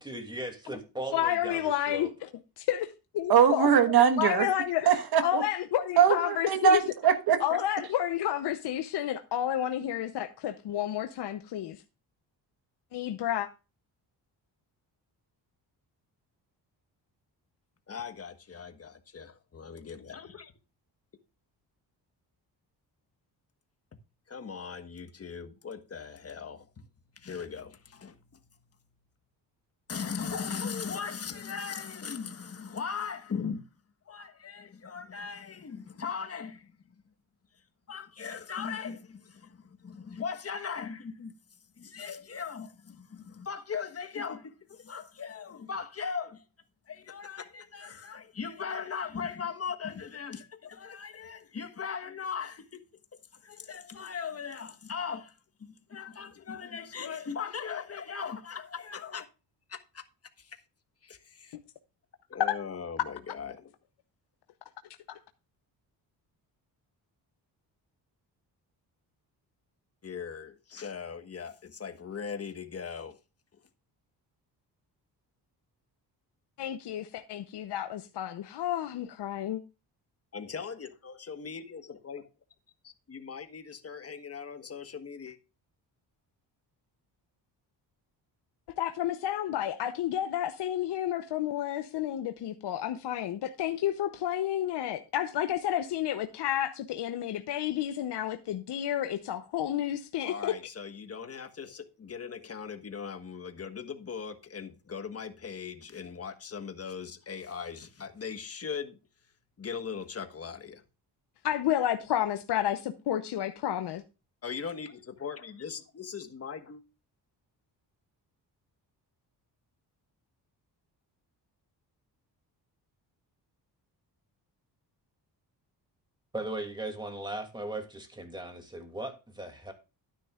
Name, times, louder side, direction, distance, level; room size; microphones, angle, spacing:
voice 1, 0.0-2.1 126.3-129.7, right 1 dB, 10° right, 2.6 m, -38 dB
voice 2, 1.1-2.1 2.6-3.7 4.2-4.9 5.2-6.8 7.4-11.8 12.9-13.5 61.5-61.6 62.5-62.6 65.1-65.2 76.6-79.6 88.8-100.6 111.4-114.0, left 11 dB, 75° left, 0.9 m, -30 dB
voice 3, 3.3-4.5 4.9-5.4 6.0-7.4, right 7 dB, 60° right, 1.5 m, -22 dB
voice 4, 17.9-20.5 24.3-26.8 27.2-28.2 29.9-33.6 34.1-36.8 37.9-41.3 41.8-46.4 46.9-52.8 53.4-55.4 55.7-59.3 59.7-60.0 60.4-60.6 61.0-61.6 62.3-63.7 70.0-73.1 80.3-82.2 83.1-85.4 100.2-109.0 109.6-110.8 114.4-116.8, left 6 dB, 35° left, 1.4 m, -39 dB
12.0 x 9.8 x 2.4 m
cardioid pair, 100°, 42 cm